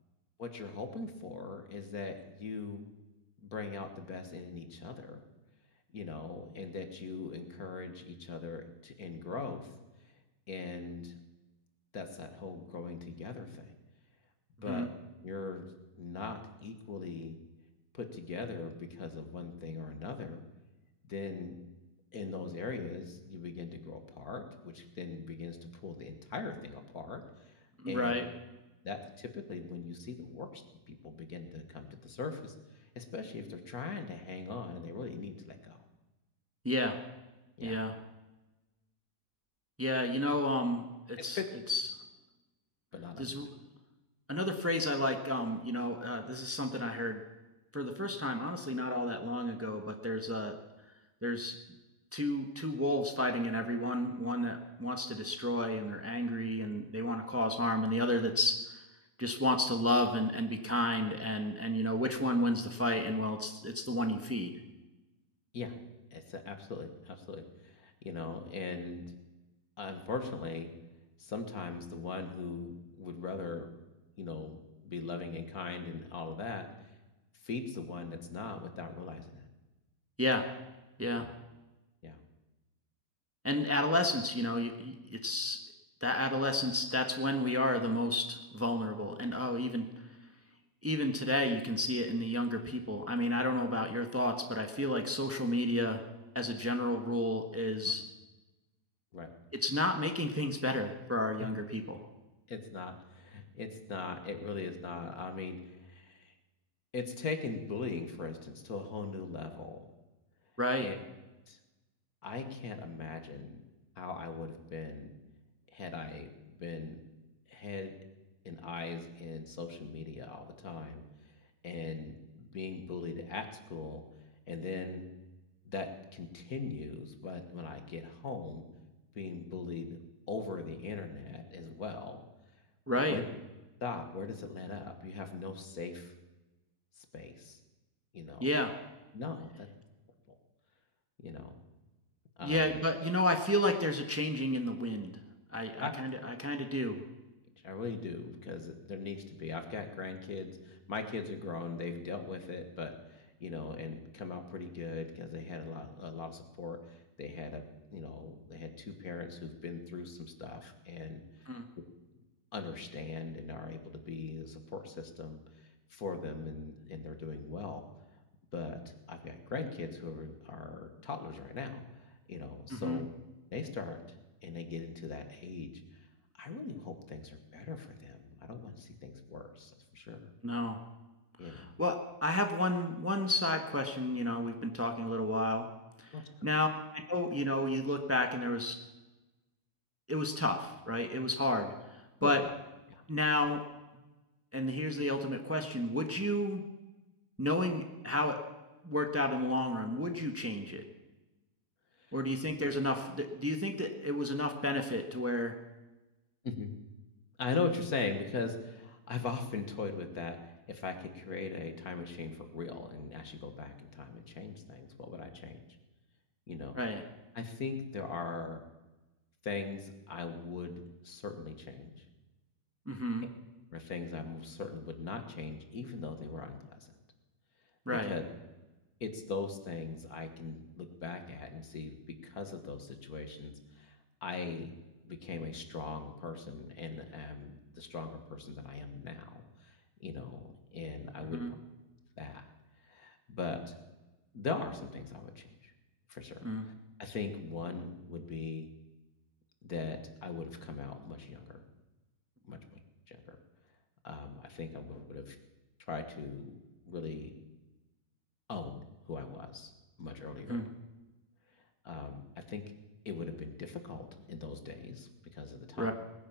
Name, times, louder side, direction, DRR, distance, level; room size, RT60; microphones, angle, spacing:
voice 1, 0.4-2.8 3.4-5.3 5.9-9.7 10.5-11.2 11.9-13.7 14.6-14.9 15.2-15.6 16.0-17.4 17.9-20.4 21.0-21.6 22.1-28.1 28.8-30.6 30.9-35.8 37.6-37.7 41.2-41.4 42.9-43.3 65.5-65.7 66.1-69.2 69.8-70.7 71.2-73.7 74.2-76.9 77.4-79.5 81.2-81.3 82.0-82.2 97.8-97.9 99.1-99.3 101.4-101.5 102.5-106.3 106.9-109.9 110.8-111.0 111.5-111.6 112.2-113.6 114.0-115.1 115.7-117.0 117.5-117.9 118.4-121.0 121.6-124.0 124.5-125.1 125.7-128.6 129.2-130.0 130.3-132.2 133.0-133.2 133.8-136.1 137.0-137.6 138.1-138.5 139.1-139.7 141.2-141.5 142.4-142.8 145.8-145.9 147.6-157.6 157.9-161.5 162.5-167.8 168.5-173.1 173.5-174.0 174.4-176.1 176.4-180.3 181.4-181.7 186.1-186.2 192.2-192.3 192.9-193.0 202.0-202.2 206.4-206.7 207.4-215.6 216.5-216.8 217.3-218.6 219.4-222.1 223.7-226.9 227.9-228.2 229.0-232.0 232.2-234.0 234.2-234.7 235.0-241.5 242.2-242.5 242.8-243.8 244.3-245.7 246.1-246.7 247.0-248.7 249.6-251.6 252.4-252.6 253.1-253.4 254.0-255.4 255.9-256.5 256.8-257.3 258.5-258.8 259.1-259.7 260.0-260.6 261.8-262.6 263.1-265.9, left 4 dB, 75° left, 7 dB, 2.0 m, -40 dB
voice 2, 27.8-28.2 36.6-37.0 37.6-37.9 39.8-41.4 41.7-41.8 43.2-43.5 44.3-47.2 47.7-50.6 51.2-51.6 52.1-58.8 59.2-64.5 80.2-80.5 81.0-81.3 83.4-85.6 86.0-89.8 90.8-96.0 96.3-98.0 99.6-102.0 110.6-110.9 132.9-133.2 138.4-138.7 142.4-145.1 145.5-147.0 161.5-161.6 172.7-173.0 180.4-180.8 181.4-185.7 186.0-186.1 186.4-186.7 186.9-188.8 190.1-191.7 192.2-192.4 193.1-193.6 194.5-196.6 197.4-198.4 198.8-200.8 202.1-205.5 216.7-217.0 222.9-223.3 227.9-228.1 241.3-241.5 246.4-246.6 260.5-260.7 265.8-265.9, left 1 dB, 10° right, 5 dB, 1.1 m, -32 dB
19.5 x 10.0 x 7.2 m, 1.1 s
omnidirectional pair, 1.6 m